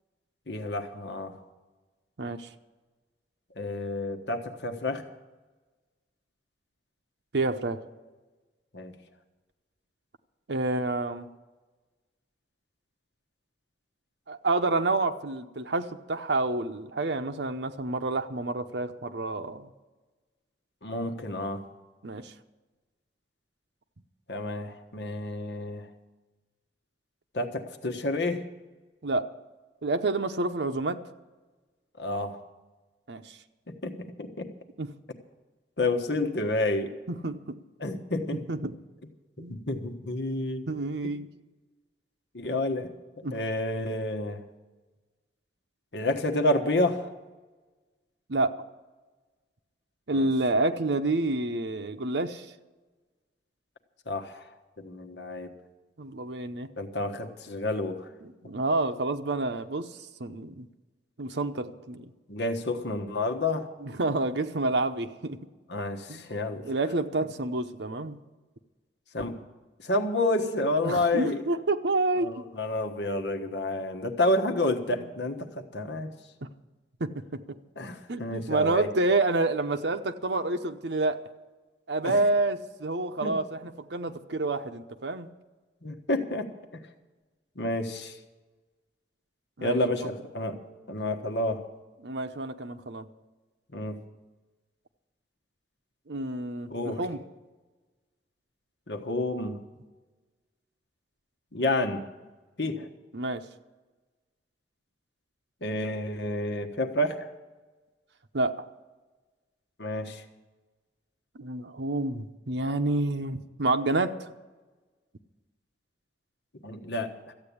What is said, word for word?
فيها لحمة اه. ماشي. آه، بتاعتك فيها فراخ؟ فيها فراخ. ماشي. آه، اقدر انوع في ال- في الحشو بتاعها او الحاجه، يعني مثلا مثلا مره لحمه مره فراخ مره. ممكن اه. ماشي. تمام. م- بتاعتك فطير شرقي؟ لا. الاكله دي مشهوره في العزومات. اه. ماشي. طيب وصلت باي. يا ولا. آه، الأكلة دي غربية؟ لا. ماشي. الاكله دي جلاش. صح. ابن اللعيب. يلا بينا. ده انت ما خدتش غلو. اه خلاص بقى، انا بص مسنطر الدنيا. جاي سخن النهارده. جيت في ملعبي. ماشي يلا. الاكله بتاعت سمبوسه، تمام. سم... سمبوسة والله. آه، انا ابيض يا جدعان، ده انت اول حاجة قلتها، ده انت خدتها. ماشي. ماشي ما يا انا قلت ريس. ايه، انا لما سالتك طبق رئيسي قلت لي لا. بس هو خلاص احنا فكرنا تفكير واحد، انت فاهم. ماشي. يلا يا ماشي باشا. فكر. انا انا خلاص. ماشي وانا كمان خلاص. مم. أمم، قول. لحوم. لحوم. يعني فيها. ماشي. إيه، فيها فراخ؟ لا. ماشي. لحوم يعني معجنات. يعني لا.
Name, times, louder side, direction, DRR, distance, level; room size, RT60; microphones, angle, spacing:
voice 1, 0.5-1.4 3.6-5.0 8.7-9.0 20.8-21.6 24.3-25.9 27.3-28.4 32.0-32.4 33.7-34.5 35.8-36.9 37.8-38.5 39.5-40.6 42.3-42.9 43.3-44.4 45.9-47.1 50.1-50.3 54.1-54.5 54.8-55.5 56.8-58.1 62.3-63.7 65.7-66.6 69.1-69.3 69.8-71.4 72.2-76.1 77.8-78.9 82.0-82.2 83.2-83.4 85.8-86.5 87.5-88.2 89.6-90.6 90.9-91.6 93.7-94.0 96.7-97.1 98.9-99.6 101.5-102.0 102.6-102.9 105.6-107.3 109.8-110.2 116.6-117.3, left 2 dB, 75° left, 5 dB, 1.4 m, -29 dB
voice 2, 2.2-2.5 7.3-7.8 10.5-11.3 14.3-19.7 22.0-22.3 29.0-29.2 29.8-31.0 33.1-33.4 34.8-34.9 37.1-37.6 38.5-38.7 39.4-39.6 40.7-41.3 43.2-43.3 48.3-48.6 50.1-52.5 56.0-56.7 58.2-59.9 60.2-60.7 61.2-62.1 63.8-65.4 66.1-66.2 66.6-68.2 70.8-72.3 77.0-77.4 78.1-81.2 81.9-85.3 89.6-89.8 92.0-93.1 96.1-97.2 103.1-103.4 108.3-108.5 111.4-114.3, right 2 dB, 80° right, 7 dB, 0.9 m, -28 dB
14.0 x 8.8 x 8.6 m, 1.2 s
head